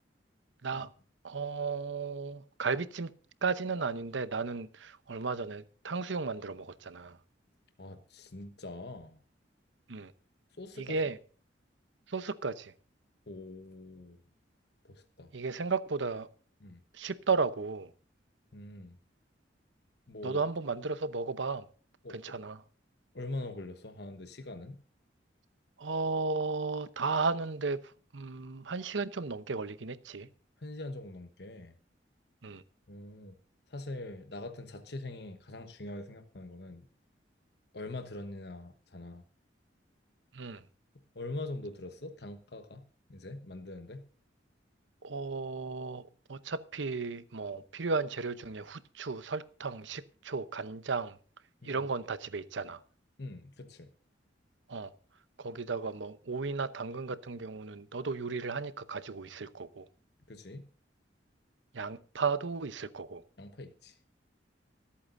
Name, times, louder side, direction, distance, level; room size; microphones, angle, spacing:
voice 1, 1.2-3.1 3.4-7.2 9.9-10.1 10.8-11.2 12.1-12.7 15.3-16.3 16.9-17.9 20.2-21.7 22.1-22.6 25.8-30.3 32.4-32.6 40.3-40.6 45.0-51.2 51.6-52.8 54.7-54.9 55.4-59.9 61.7-63.2, right 4 dB, 85° right, 0.8 m, -34 dB
voice 2, 7.8-9.2 10.6-11.1 13.3-14.2 14.8-15.3 16.6-16.8 18.5-19.0 20.1-20.4 22.0-22.4 23.1-24.8 30.6-31.7 32.9-33.4 33.7-36.9 37.7-39.2 41.1-42.8 43.1-44.1 51.6-51.8 53.2-53.9 60.3-60.7 63.4-63.9, left 2 dB, 60° left, 1.1 m, -43 dB
25.0 x 8.6 x 2.6 m
head